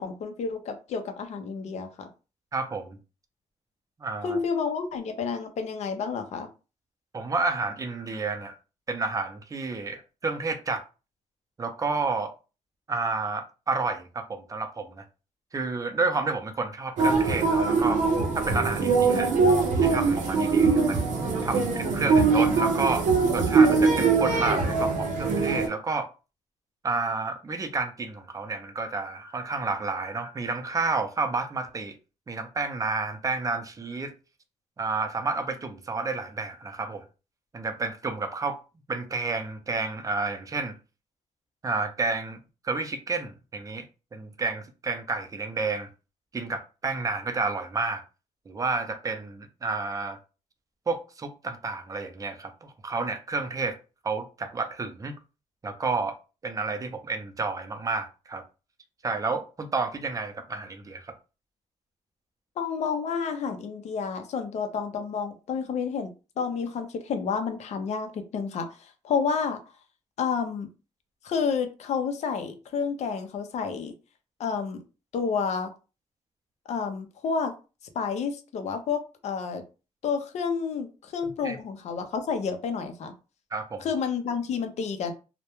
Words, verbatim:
ของคุณฟิลกับเกี่ยวกับอาหารอินเดียค่ะครับผมอ่าคุณฟิลมองว่าอาหารอินเดียเป็นยังเป็นยังไงบ้างเหรอคะผมว่าอาหารอินเดียเนี่ยเป็นอาหารที่เครื่องเทศจัดแล้วก็อ่าอร่อยครับผมสำหรับผมนะคือด้วยความที่ผมเป็นคนชอบเครื่องเทศเนาะแล้วก็ถ้าเป็นร้านอาหารอินเดียที่ทำออกมาดีๆเนี่ยมันทำเป็นเครื่องถึงรสแล้วก็รสชาติมันจะเข้มข้นมากเลยครับของเครื่องเทศแล้วก็อ่าวิธีการกินของเขาเนี่ยมันก็จะค่อนข้างหลากหลายเนาะมีทั้งข้าวข้าวบาสมาติมีทั้งแป้งนานแป้งนานชีสอ่าสามารถเอาไปจุ่มซอสได้หลายแบบนะครับผมมันจะเป็นจุ่มกับข้าวเป็นแกงแกงอ่าอย่างเช่นอ่าแกงเคอรี่ชิคเก้นอย่างนี้เป็นแกงแกงไก่สีแดงๆกินกับแป้งนานก็จะอร่อยมากหรือว่าจะเป็นอ่าพวกซุปต่างๆอะไรอย่างเงี้ยครับของเขาเนี่ยเครื่องเทศเขาจัดว่าถึงแล้วก็เป็นอะไรที่ผมเอนจอยมากๆครับใช่แล้วคุณตองคิดยังไงกับอาหารอินเดียครับต้องมองว่าอาหารอินเดียส่วนตัวตองต้องมองต้องมีความคิดเห็นต้องมีความคิดเห็นว่ามันทานยากนิดนึงค่ะเพราะว่าเอ่มคือเขาใส่เครื่องแกงเขาใส่เอ่มตัวเอ่มพวกสไปซ์หรือว่าพวกเอ่อตัวเครื่องเครื่องปรุงของเขาอะเขาใส่เยอะไปหน่อยค่ะครับผมคือมันบางทีมันตีกัน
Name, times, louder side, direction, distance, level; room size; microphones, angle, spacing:
voice 1, 0.0-2.1 4.2-6.5 62.6-69.6 70.2-70.7 71.2-73.9 74.4-74.8 75.1-75.7 76.7-77.5 77.9-79.6 80.0-83.1 83.8-85.1, left 5 dB, 65° left, 0.5 m, -30 dB
voice 2, 2.5-3.0 4.0-4.4 7.1-8.6 8.9-10.8 11.6-12.3 12.9-15.0 15.5-18.0 18.4-19.3 19.8-21.1 21.4-23.1 23.3-26.1 26.8-32.0 32.3-34.1 34.8-37.0 37.5-38.6 38.9-40.8 41.6-42.4 42.6-43.9 44.1-45.9 46.3-48.0 48.5-50.2 50.9-53.8 54.0-55.1 55.6-56.1 56.4-58.4 59.0-61.1 81.4-81.6 83.5-83.9, right 3 dB, 25° right, 0.5 m, -30 dB
sound 1, 17.0-25.7, right 4 dB, 80° right, 0.6 m, -22 dB
2.2 x 2.1 x 2.9 m
cardioid pair, 85°, 13 cm